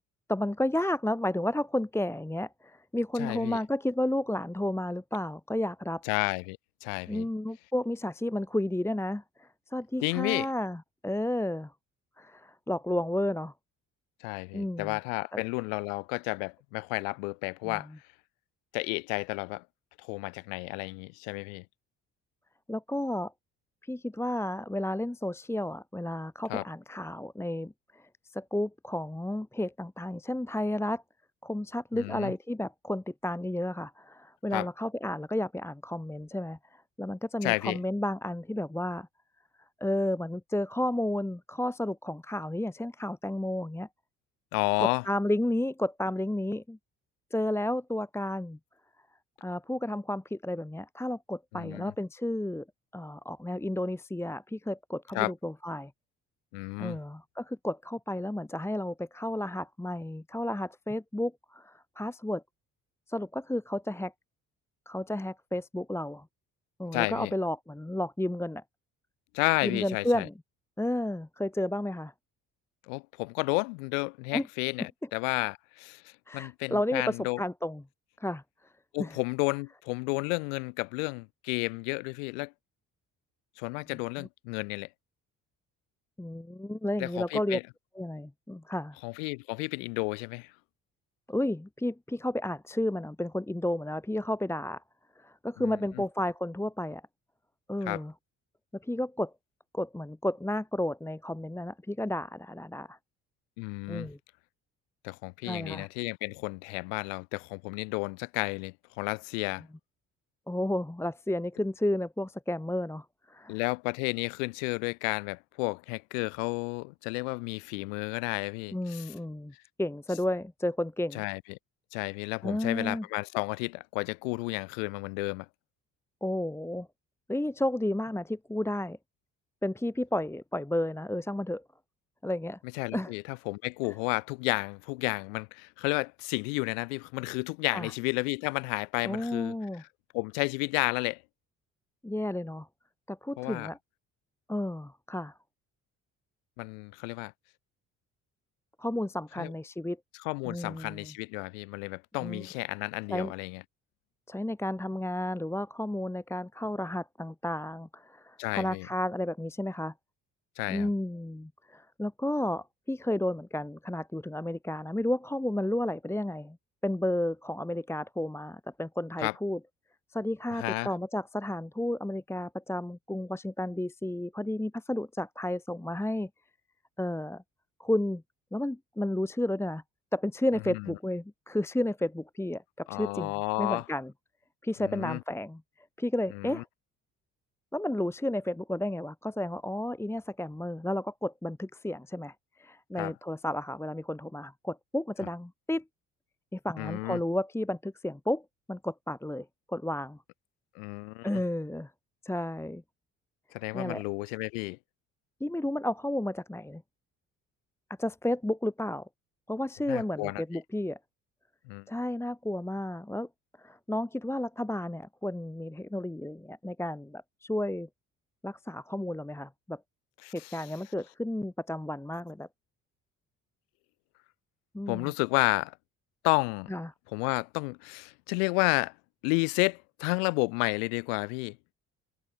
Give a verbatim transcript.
แต่มันก็ยากนะ หมายถึงว่าถ้าคนแก่ อย่างเงี้ย มีคใชน่โทรพี่ มาก็คิดว่าลูกหลานโทรมาหรือเปล่า ก็อยากรับ ใช่พี่ ใช่พอืี่ ม พวกมิจฉาชีพมันคุยดีด้วยนะ "สวัสดีค่จริงพะ" ี่ เออ หลอกลวงเวอร์เนาะ ใช่พอืี่ ม แต่ว่าถ้าเออ เป็นรุ่นเรา ๆ ก็จะแบบไม่ค่อยรับเบอร์แปลก เพราอืะว่าม จะเอะใจตลอดว่า โทรมาจากไหน อะไรงี้ ใช่ไหมพี่? แล้วก็พี่คิดว่าเวลาเล่น Social อะ เวลาเข้าคไปรับ อ่านข่าวใน scoop ของเพจต่าง ๆ อย่างเช่น ไทยรัฐ คมชัดอืลึก อะไรม ที่แบบคนติดตามเยอะ ๆ อะค่ะ เวลคราับ เราเข้าไปอ่าน เราก็อยากไปอ่านคอมเมนต์ ใช่ไหม แล้วมันก็จะใชมี่พคอี่ มเมนต์บางอันที่แบบว่า เออ เหมือนเจอข้อมูล ข้อสรุปของข่าวนี้ อย่างเช่น ข่าวแตงโม อย่างเงี้ย อ๋อ กดตามลิงก์นี้ กดตามลิงก์นี้ เจอแล้วตัวการ อ่า ผู้กระทำความผิด อะไรแบบเนี้ย ถ้าเรากดอืไปแล้วมันม เป็นชื่อ เอ่อ ออกแนวอินโดนีเซียอะ พี่เคยกดเข้าครไปดับ ูโพรไฟล์ อืเออ ม ก็คือกดเข้าไปแล้วเหมือนจะให้เราไปเข้ารหัสใหม่ เข้ารหัสเฟซบุ๊ก พาสเวิร์ด สรุปก็คือเขาจะ hack เขาจะ hack เฟซบุ๊กเรา เออ ใชแ่พล้วก็เอาี่ ไปหลอก เหมือนหลอกยืมเงินน่ะ ใช่พี่ ยืมเงินใเพื่อช่ น ๆ เออ เคยเจอบ้างไหมคะ? โอ้ ผมก็โดน โดน hack เฟซเนี่ย แต่ว่ามันเป็นกเรานี่มีารโดน ประสบการณ์ตรง ค่ะ โอ้ ผมโดน ผมโดนเรื่องเงินกับเรื่องเกมเยอะด้วยพี่ แล้ว ส่วนมากจะโดนเรื่องเงินเนี่ยแหละ อืม แล้วอแยต่่างงขี้เรากองพี่็เเรปี็น ยน ยังไง? อืม ค่ะ ของพี่ ของพี่เป็นอินโดใช่ไหม? อุ๊ย พี่ พี่เข้าไปอ่านชื่อมันอะ เป็นคนอินโดเหมือนกัน แล้วพี่ก็เข้าไปด่า ก็คอืือมันเป็นโพรม ไฟล์คนทั่วไปอะ เออ ครับ แล้วพี่ก็กด กดเหมือนกดหน้าโกรธในคอมเมนต์นั้นน่ะ พี่ก็ด่า ด่า ๆ อืๆ อืม ม แต่ของพใีช่่คยังดี่นะ ะ ที่ยังเป็นคนแถบบ้านเรา แต่ของผมนี่โดนเสียไกลเลย ของรัสเซีย อืม โอ้โฮ รัสเซียนี่ขึ้นชื่อนะพวก scammer เนาะ แล้วประเทศนี้ขึ้นชื่อด้วยการแบบพวก hacker เขาจะเรียกว่ามีฝีมือก็ได้อะพี่ อืม ๆ เก่งเสียด้วย เจอคนเก่ง ใช่พี่ ใช่พี่ แล้วผมใช้เวลาปรเออ ะมาณ สอง อาทิตย์อะ กว่าจะกู้ทุกอย่างคืนมาเหมือนเดิมอะ โอ้โฮ เฮ้ย โชคดีมากนะที่กู้ได้ เป็นพี่ พี่ปล่อย ปล่อยเบลอเลยนะ เออ ช่างมันเถอะ อะไรอย่างเงี้ย ไม่ใช่หรอกพี่ ถ้าผมไม่กู้ เพราะว่าทุกอย่าง ทุกอย่างมัน เขาเรียกว่าสิ่งที่อยู่ในนั้นพี่ มันคือทุกอย่าคง่ในะ ชีวิตแล้วพี่ ถ้ามันหายไปโอมันคือ ้ ผมใช้ชีวิตยากแล้วแหละ แย่เลยเนาะ แต่พูเพราะวดถ่ึงา อะ เออ ค่ะ มัน เขาเรียกว่า ข้อมูลสเขำคาัญเรียก ในชีวิต ข้อมูอืลสำคัญในชีม วิตดีกว่าพี่ มันเลยแบบต้ออืม งมีแค่อันนั้นอันใชเด้ ียว อะไรอย่างเงี้ย ใช้ในการทำงาน หรือว่าข้อมูลในการเข้ารหัสต่าง ใช่ๆ ธนพาี่ คาร อะไรแบบนี้ใช่ไหมคะ? อืใช่ครับ ม แล้วก็พี่เคยโดนเหมือนกัน ขนาดอยู่ถึงอเมริกานะ ไม่รู้ว่าข้อมูลมันรั่วไหลไปได้ยังไง เป็นเบอร์ของอเมริกาโทรมา แต่เป็นคนไทครับ ยพูด "สวัสดีค่ะ ฮติดต่อะ? มาจากสถานทูตอเมริกาประจำกรุงวอชิงตัน ดีซี พอดีมีพัสดุจากไทยส่งมาให้ เอ่อ คุณ" แล้วมัน มันรู้ชื่อเราด้วยนะ แต่เป็นชื่อในเฟซบุ๊กอืม เว้ย คือชื่อในเฟซบุ๊กพี่อะกับอ๋อ ชื่อจริงไม่เหมือนกัน พี่ใช้เป็นนามอืม แฝง พี่ก็เลย เอ๊ะ อืม แล้วมันรู้ชื่อในเฟซบุ๊กเราได้ไงวะ ก็แสดงว่า อ๋อ อีเนี่ย scammer แล้วเราก็กดบันทึกเสียง ใช่ไหม ในครับ โทรศัพท์อะค่ะ เวลามีคนโทรมา กดปุ๊บมันจคะรับ ดัง ไอ้ฝั่งอืนั้นพอม รู้ว่าพี่บันทึกเสียงปุ๊บ มันกดตัดเลย กดวาง อืเอม อ ใช่ แสดงเวนี่่ายแมหันละ รู้ใช่ไหมพี่? พี่ไม่รู้มันเอาข้อมูลมาจากไหน อาจจะเฟซบุ๊กหรือเปล่า เพราะว่าชื่อน่มัานเหมกือนในเฟซบลัวนะพุี่ ๊กพี่อะ อืม ใช่ น่ากลัวมาก แล้วน้องคิดว่ารัฐบาลเนี่ยควรมีเทคโนโลยี อะไรอย่างเงี้ย ในการแบบช่วยรักษาข้อมูลเราไหมคะ? แบบเหตุการณ์เนี้ยมันเกิดขึ้นประจำวันมากเลยแบบ อืผมรู้ม สึกว่าต้อง ค่ะ ผมว่าต้อง จะเรียกว่า reset ทั้งระบบใหม่เลยดีกว่าพี่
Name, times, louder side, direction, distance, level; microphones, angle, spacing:
voice 1, 0.3-6.0 7.1-11.7 12.2-13.5 14.5-15.0 15.3-15.4 17.6-17.8 22.7-23.3 23.8-31.0 31.4-39.1 39.8-43.9 44.8-46.8 47.3-48.6 49.4-52.6 52.9-55.9 56.8-62.4 63.1-64.1 64.9-66.3 66.8-68.6 69.6-70.3 70.8-72.1 74.3-74.5 76.3-77.8 78.2-78.4 79.0-79.2 84.2-84.3 86.2-87.6 87.9-89.0 91.3-94.8 95.2-97.0 97.7-98.1 98.8-99.3 99.7-103.0 103.9-104.2 105.4-105.9 110.5-113.6 118.7-119.5 119.8-121.2 122.4-123.0 126.2-126.9 127.3-129.0 129.6-131.6 132.2-132.6 132.9-133.1 133.9-134.0 137.7-137.9 139.0-139.8 142.0-142.7 143.1-143.8 144.5-145.3 148.8-150.0 150.5-151.1 152.2-152.5 153.1-153.3 154.3-159.9 160.7-166.6 166.8-169.6 170.1-176.3 177.0-177.4 177.8-178.2 178.5-179.8 180.1-183.3 183.6-184.1 184.6-185.6 186.0-186.6 187.7-195.8 196.5-200.2 201.2-201.9 202.2-202.8 203.7-204.0 205.4-206.8 208.0-209.1 209.5-211.0 211.9-213.3 213.6-217.9 218.4-219.8 220.3-222.5 224.7-225.1 226.7-226.9, left 1 dB, 5° left, 1.0 m, -32 dB
voice 2, 3.2-3.6 6.0-7.3 10.0-10.5 14.2-17.9 18.7-19.6 20.0-21.6 26.5-26.6 31.9-32.3 34.5-34.7 37.4-37.8 44.5-45.0 51.5-51.9 55.1-55.3 56.5-57.0 66.9-67.3 69.3-70.3 72.9-77.4 78.9-82.5 83.6-84.9 87.0-87.6 89.0-90.5 97.8-98.0 103.6-104.1 105.0-109.6 113.5-119.1 121.1-121.6 121.9-125.5 132.7-139.5 140.1-141.2 143.4-143.7 146.6-147.3 149.4-149.5 150.2-153.6 158.4-158.9 160.6-160.9 169.2-169.3 170.5-170.9 180.7-180.8 182.9-183.8 184.8-185.2 186.3-186.6 193.0-193.1 196.8-197.2 200.8-201.4 203.5-204.8 209.9-210.4 211.7-211.8 220.2-220.6 224.9-225.8 226.2-226.7 227.1-228.9 229.2-231.6, left 37 dB, 80° left, 0.5 m, -31 dB
hypercardioid pair, 50°, 39 cm